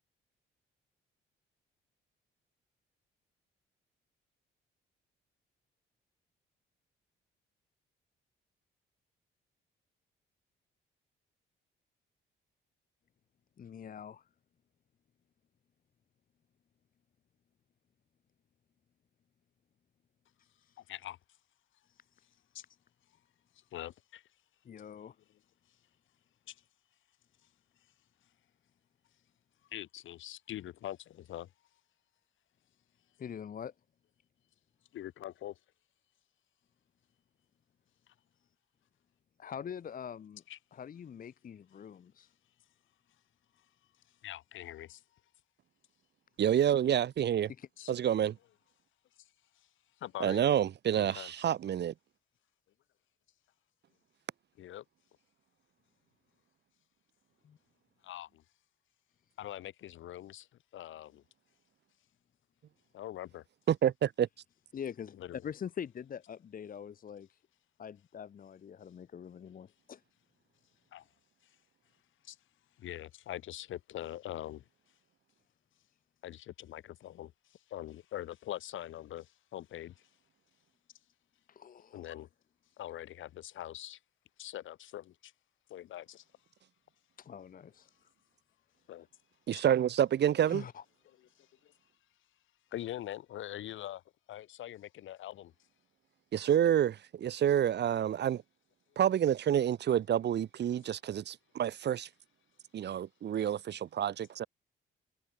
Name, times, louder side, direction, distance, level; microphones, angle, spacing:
voice 1, 13.6-14.2 24.6-25.2 33.2-33.7 39.4-40.4 40.7-42.3 47.6-47.7 57.4-57.6 64.7-67.3 67.8-70.0 81.5-82.2 87.2-87.9 90.5-90.8, left 8 dB, 45° left, 1.0 m, -44 dB
voice 2, 23.7-24.2 26.5-26.6 29.7-31.5 34.9-35.6 40.5-40.6 44.2-45.0 47.8-47.9 50.0-50.4 50.9-51.3 54.6-54.8 58.0-58.4 59.4-60.5 60.7-61.2 62.9-63.4 65.1-65.4 70.9-71.0 72.2-72.4 72.8-74.6 76.2-77.3 77.7-80.0 81.9-82.3 82.8-84.0 84.4-85.3 85.7-86.2 88.9-89.1 89.5-89.6 91.4-91.7 92.7-94.0 94.3-95.5, left 13 dB, 75° left, 3.2 m, -43 dB
voice 3, 46.4-47.5 47.9-48.4 50.2-51.9 63.7-64.3 89.5-90.7 96.3-98.4 99.0-102.1 102.7-104.5, right 10 dB, 60° right, 1.3 m, -28 dB
cardioid pair, 90°, 20 cm